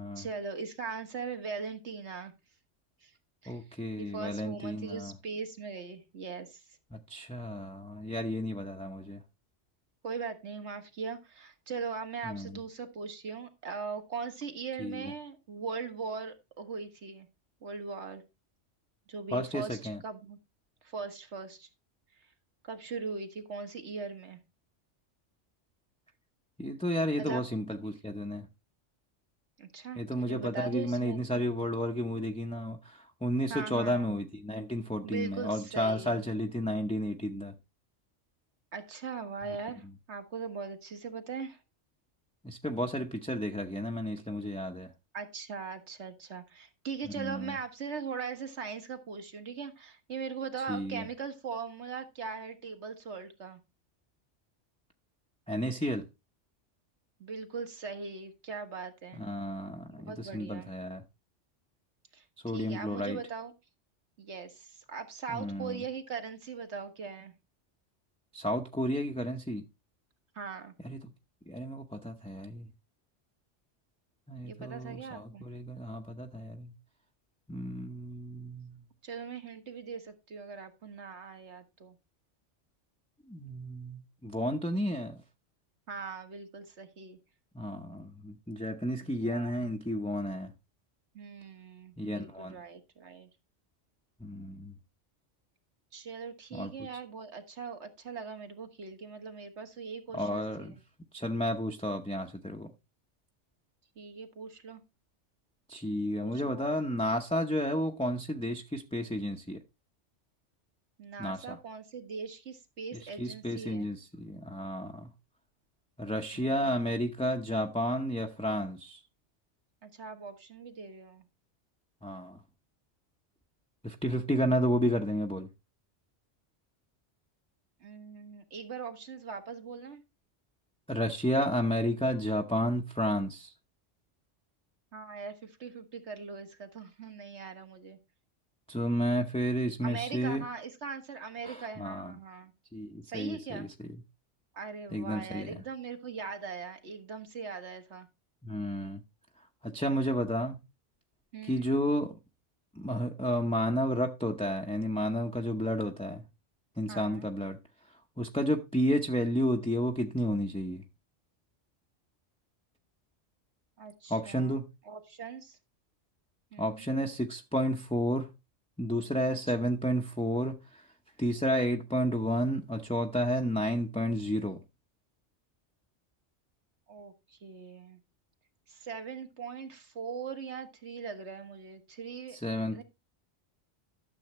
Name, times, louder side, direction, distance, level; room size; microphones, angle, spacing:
voice 1, 0.1-2.3 3.0-3.1 3.4-3.6 4.0-6.6 10.0-17.3 17.6-18.2 19.1-20.4 20.8-21.7 22.6-24.4 27.2-27.5 29.6-31.4 33.5-34.1 35.0-36.2 38.7-41.6 45.1-53.6 57.2-59.2 60.0-60.7 62.1-63.5 64.2-67.3 70.3-70.7 74.4-75.4 79.0-81.9 85.9-87.2 89.0-89.6 91.1-93.3 95.9-100.8 104.0-104.8 106.2-106.7 111.0-113.9 116.3-117.0 119.8-121.2 127.8-130.0 134.9-138.0 139.8-142.5 143.1-143.7 144.5-148.1 151.3-151.7 156.9-157.3 163.8-164.6 164.8-165.6 166.5-166.9 169.5-169.8 176.9-178.0 178.7-182.4 182.7-182.8, right 5 dB, 70° right, 1.7 m, -40 dB
voice 2, 3.5-5.1 7.1-9.2 12.3-12.6 14.8-15.0 19.3-20.0 26.6-28.5 30.0-37.5 42.4-44.9 47.2-47.5 50.7-51.1 55.5-56.0 59.2-61.0 62.4-63.2 65.3-65.8 68.3-69.6 70.8-71.0 71.5-72.7 74.3-76.7 77.5-78.7 83.3-85.1 87.5-90.5 92.0-92.5 94.2-94.7 96.5-96.7 100.1-100.7 101.1-102.7 105.7-109.6 111.2-111.6 113.2-115.1 116.0-119.0 122.0-122.4 123.8-125.5 130.9-133.5 138.7-140.4 141.4-142.1 142.7-143.6 144.9-145.5 148.4-149.0 149.6-150.6 151.5-152.1 152.8-156.2 156.8-157.6 158.2-160.8 164.1-164.6 166.6-168.3 168.8-170.5 171.2-174.6 182.4-182.8, equal, 5° left, 0.7 m, -32 dB
12.5 x 7.1 x 3.1 m
omnidirectional pair, 1.2 m